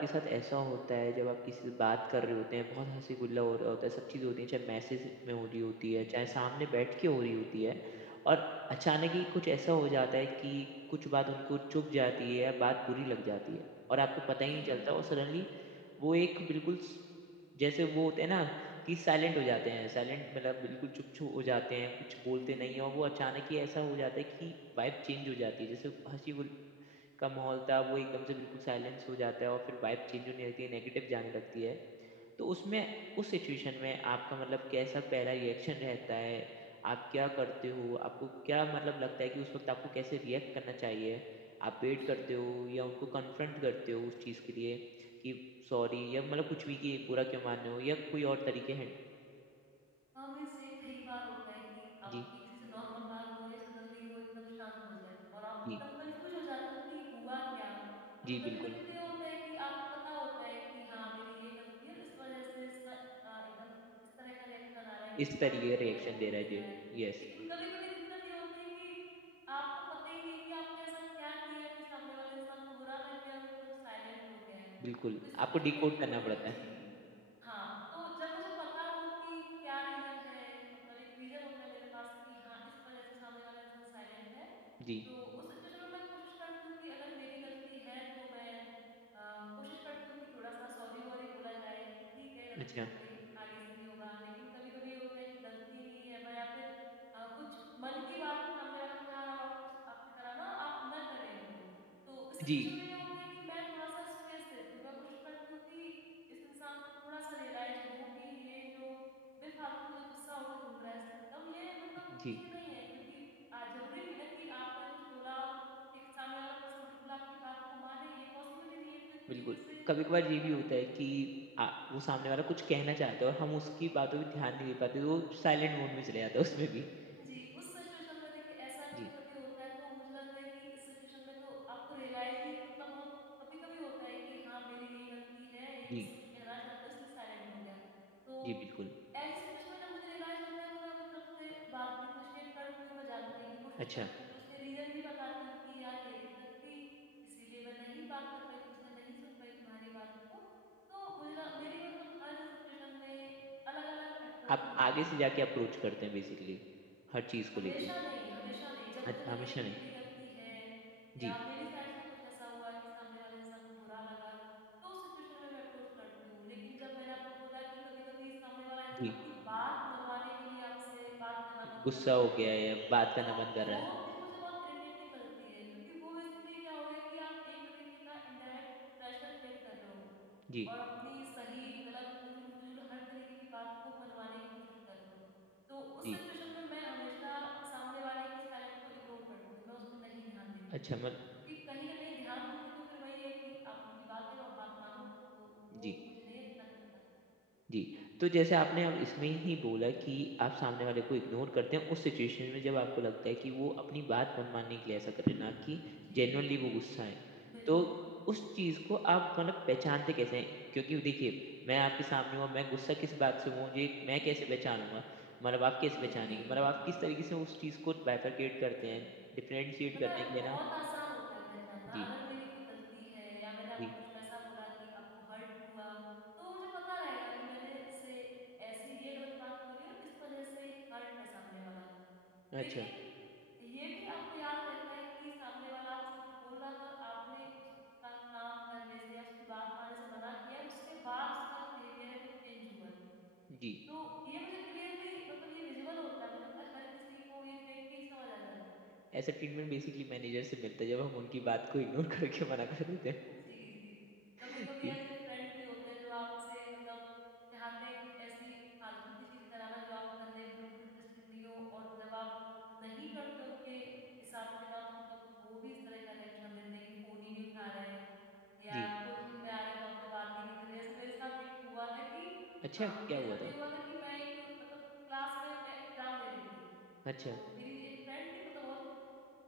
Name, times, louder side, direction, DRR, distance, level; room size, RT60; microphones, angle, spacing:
voice 1, 0.0-8.4 8.7-13.6 13.9-17.0 17.5-21.9 22.2-26.5 26.8-32.9 33.2-41.2 41.6-48.9 52.1-52.2 55.7-55.8 58.2-58.7 65.2-66.6 66.9-67.2 74.8-76.5 84.9-85.0 92.5-92.9 102.4-102.7 112.2-112.4 119.3-119.6 119.9-121.3 121.6-127.1 129.0-129.1 135.9-136.1 138.4-138.9 143.9-144.1 154.5-156.6 157.1-157.9 159.3-159.7 161.1-161.3 169.0-169.1 171.8-173.9 180.5-180.7 186.0-186.2 190.7-191.1 195.7-195.9 197.7-207.9 208.3-211.4 211.6-219.1 219.5-220.6 221.9-222.1 223.8-223.9 232.5-232.9 243.5-243.8 249.1-253.2 254.4-254.9 268.7-268.9 272.7-273.5 277.0-277.4, right 3 dB, 30° right, 7 dB, 0.7 m, -36 dB
voice 2, 5.7-6.0 14.4-14.7 22.4-22.7 41.9-42.1 50.1-57.8 58.2-63.0 63.2-63.8 64.2-65.6 65.9-66.7 67.3-69.0 69.5-74.7 75.2-76.8 77.4-84.5 85.0-88.6 89.1-96.7 97.1-97.5 97.8-99.5 99.9-101.6 102.1-105.9 106.3-106.8 107.0-109.0 109.4-111.0 111.3-113.2 113.5-115.5 115.9-119.8 120.4-120.5 127.2-133.1 133.4-137.8 138.3-138.5 139.1-146.8 147.4-150.4 150.9-153.3 153.7-155.1 157.5-160.7 161.2-164.4 164.8-172.4 173.2-178.6 179.0-180.0 180.7-185.2 185.7-190.6 191.5-195.1 195.3-196.7 205.9-206.3 207.4-207.9 214.2-214.4 216.0-216.6 218.8-218.9 219.8-223.8 224.1-224.9 225.2-226.0 226.4-228.3 228.6-231.9 232.5-233.0 233.6-237.5 238.0-242.9 243.9-248.6 253.3-254.0 254.4-257.0 257.5-262.3 262.7-263.9 264.2-268.0 268.6-272.3 272.7-274.5 275.1-276.6 277.2-278.9, equal, 10° right, -5 dB, 7.6 m, -47 dB
22.0 x 20.0 x 7.5 m, 2.8 s
head